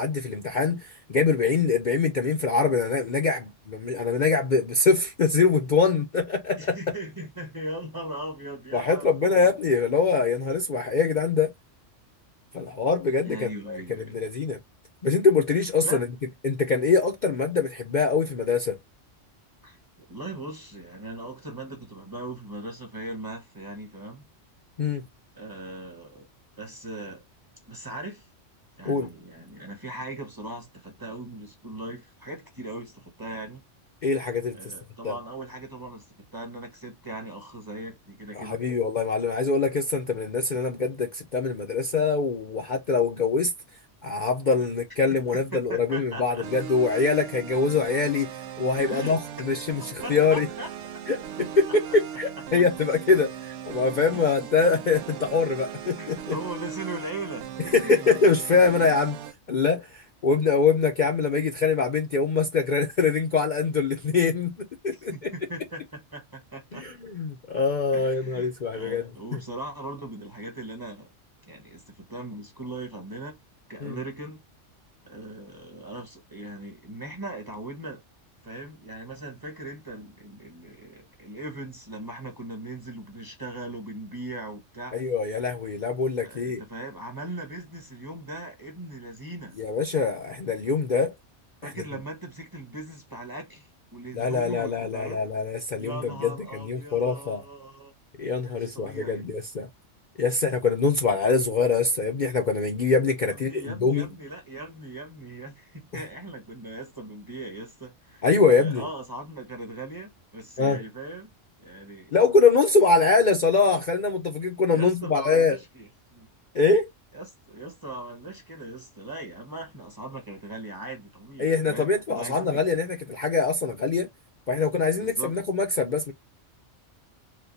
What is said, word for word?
حد في الامتحان جايب اربعين اربعين من تمانين في العربي، انا ناجح، انا ناجح ب- بصفر صفر فاصلة واحد. يا نهار ابيض يا وحياة عم. ربنا يا ابني اللي هو يا نهار اسود، ايه يا جدعان ده؟ فالحوار بجد كان ايوه كان ايوه ابن ايوه. لذينه. بس انت ما قلتليش اصلا، لا انت انت كان ايه اكتر ماده بتحبها قوي في المدرسه؟ والله بص، يعني انا اكتر ماده كنت بحبها قوي في المدرسه فهي الماث، يعني فاهم. امم آه بس بس عارف، قول. يعني يعني انا في حاجه بصراحه استفدتها قوي من السكول لايف، حاجات كتير قوي استفدتها يعني. ايه الحاجات اللي آه تستفدها؟ طبعا اول حاجه طبعا استفدتها ان انا كسبت يعني اخ زيك دي كده يا كده. حبيبي والله يا معلم، عايز اقول لك لسه انت من الناس اللي انا بجد كسبتها من المدرسه، وحتى لو اتجوزت هفضل نتكلم ونفضل قريبين من بعض بجد، وعيالك هيتجوزوا عيالي، وهيبقى ضغط مش مش اختياري. هي هتبقى كده. ما فاهم انت. انت حر بقى. هو ده سلو العيله. مش فاهم انا يا عم. لا. وابن او ابنك يا عم لما يجي يتخانق مع بنتي اقوم ماسكك رينكو على انتوا الاثنين. اه يا نهار اسود آه، بجد. وبصراحة برضو من الحاجات اللي أنا يعني استفدتها من السكول لايف عندنا كأمريكان، آه، أنا بص يعني إن إحنا اتعودنا، فاهم يعني. مثلا فاكر أنت الإيفنتس لما إحنا كنا بننزل وبنشتغل وبنبيع وبتاع. ايوه يا لهوي، لا بقول لك آه، أنت ايه. فاهم، عملنا بيزنس اليوم ده ابن لذينة. يا باشا احنا اليوم ده. فاكر احنا. لما أنت مسكت البيزنس بتاع الأكل لا لا لا والهدوم لا لا لا فاهم. لا لا، لسه اليوم يا ده بجد كان نهار يوم خرافه. أبيض، يا نهار مش اسود بجد طبيعي. يسا. يسا احنا كنا بننصب على العيال الصغيره يسا، يا ابني احنا كنا بنجيب يا ابني يا كراتين ابني يا ابني يا الاندومي. ابني لا يا ابني يا ابني يا احنا كنا يا اسطى بنبيع يا اسطى. ايوه يا اه ابني. آه، اسعارنا كانت غاليه بس اه. يعني فاهم يعني. لا وكنا بننصب على العيال يا صلاح، خلينا متفقين كنا يا اسطى بننصب ما على العيال. عملناش كده. ايه. يا اسطى يا اسطى ما عملناش كده يا اسطى، لا يا عم احنا اسعارنا كانت غاليه عادي ايه طبيعي احنا فاهم، طبيعي تبقى كنا عايزين اسعارنا غاليه، ان نكسب. احنا كانت الحاجه اصلا غاليه، فاحنا كنا عايزين نكسب بالظبط. ناخد مكسب بس.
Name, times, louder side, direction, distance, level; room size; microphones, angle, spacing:
voice 1, 0.0-6.8 8.7-11.5 12.5-14.6 15.0-16.1 16.4-18.8 24.8-25.0 28.8-29.1 34.0-34.6 35.0-35.2 38.3-43.5 44.0-48.3 48.6-50.5 51.1-56.4 57.7-59.2 59.5-65.1 66.7-69.4 73.8-74.0 84.9-86.6 89.6-91.1 94.1-97.4 98.2-99.7 100.2-104.1 105.9-106.0 108.2-108.9 110.6-110.8 112.1-115.6 116.5-116.9 121.4-124.1 124.5-126.1, left 4 dB, 50° left, 0.7 m, -24 dB
voice 2, 6.6-9.5 13.2-14.3 15.8-16.0 19.6-19.8 20.1-24.3 25.3-26.3 26.6-27.2 27.7-28.3 28.8-33.6 34.5-36.1 36.3-38.6 45.1-46.4 48.9-49.2 50.0-50.7 51.7-52.0 54.1-54.5 56.0-58.0 64.9-66.9 67.9-71.1 71.5-73.4 73.7-74.4 75.0-78.0 78.4-85.0 86.2-89.6 91.6-95.2 95.8-97.9 98.4-99.2 103.3-108.2 108.5-111.3 111.6-112.1 114.7-116.3 117.1-122.6 124.9-125.3, right 1 dB, 20° right, 1.1 m, -39 dB
sound 1, 46.4-59.3, right 9 dB, 75° right, 1.0 m, -38 dB
4.4 x 2.3 x 2.6 m
omnidirectional pair, 1.2 m